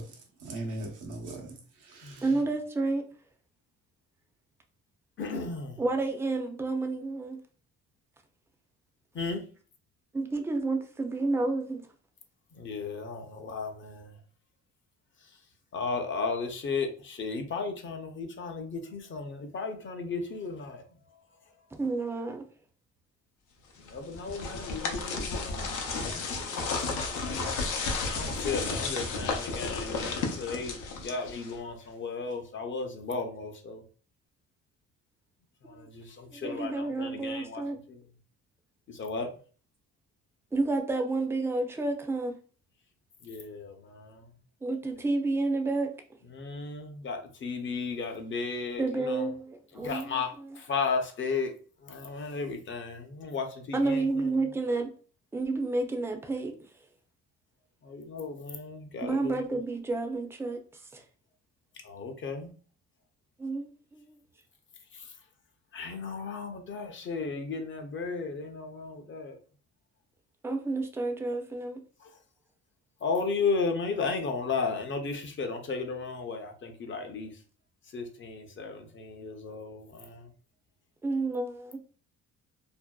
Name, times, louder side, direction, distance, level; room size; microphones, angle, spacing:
voice 1, 0.0-2.3, right 1 dB, 90° right, 0.8 m, -40 dB
voice 2, 2.2-3.0 5.8-7.4 10.1-11.8 21.8-22.4 35.6-35.9 36.3-37.8 40.5-42.3 44.6-45.9 48.8-50.6 53.7-54.9 55.3-56.6 59.0-60.6 60.9-61.0 63.4-64.1 70.4-71.8 81.0-81.8, right 3 dB, 10° right, 0.4 m, -30 dB
voice 3, 5.2-5.8 9.1-9.4 12.6-14.1 15.7-20.8 23.9-25.6 25.9-26.3 28.1-33.8 35.6-37.6 37.9-38.0 38.9-39.3 43.2-44.2 46.3-49.3 49.7-51.5 51.8-54.3 57.8-59.4 61.8-62.5 65.7-69.4 73.0-77.3 77.9-80.3, left 4 dB, 40° left, 0.5 m, -34 dB
sound 1, 23.9-31.7, left 4 dB, 85° left, 0.6 m, -33 dB
2.6 x 2.1 x 2.2 m
cardioid pair, 90°, 30 cm